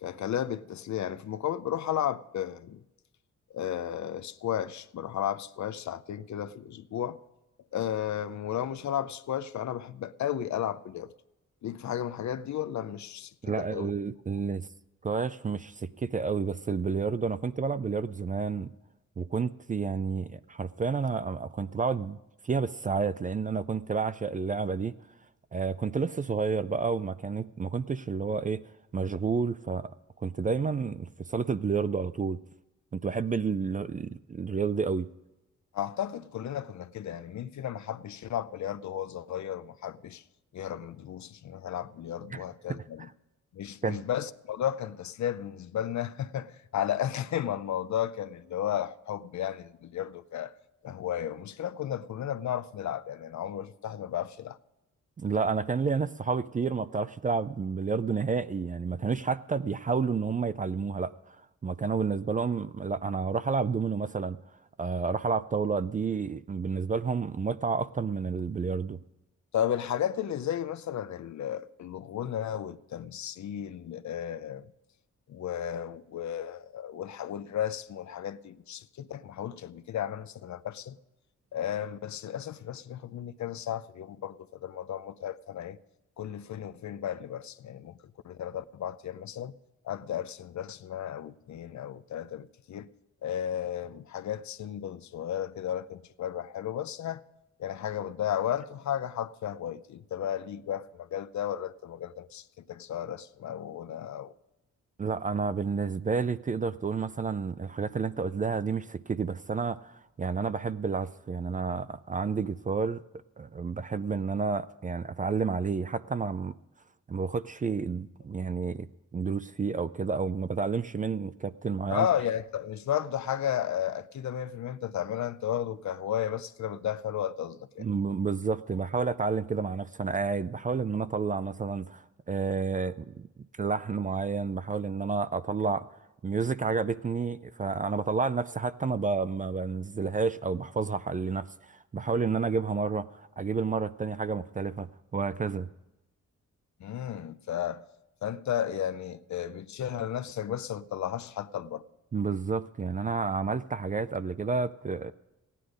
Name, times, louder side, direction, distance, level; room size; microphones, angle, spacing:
voice 1, 0.0-2.8 3.5-7.2 7.7-11.1 11.6-13.9 35.7-40.2 40.5-43.1 43.5-50.5 50.8-54.6 69.5-74.7 75.3-81.0 81.5-85.8 86.2-88.0 88.2-89.5 89.8-92.9 93.2-97.2 97.6-104.3 121.9-127.9 146.8-147.8 148.2-151.8, left 10 dB, 65° left, 0.6 m, -33 dB
voice 2, 13.4-14.7 15.0-18.7 19.2-22.2 22.4-25.0 25.5-28.6 28.9-29.9 30.2-32.4 32.9-35.1 42.3-42.4 43.0-43.1 43.8-44.0 55.2-61.4 61.6-64.4 64.8-69.0 105.0-113.0 113.4-116.6 117.1-118.9 119.1-122.1 127.8-133.3 133.6-135.9 136.2-145.7 152.1-155.1, right 5 dB, 25° right, 0.4 m, -30 dB
15.5 x 10.0 x 5.0 m
wide cardioid pair, 125°, 30 cm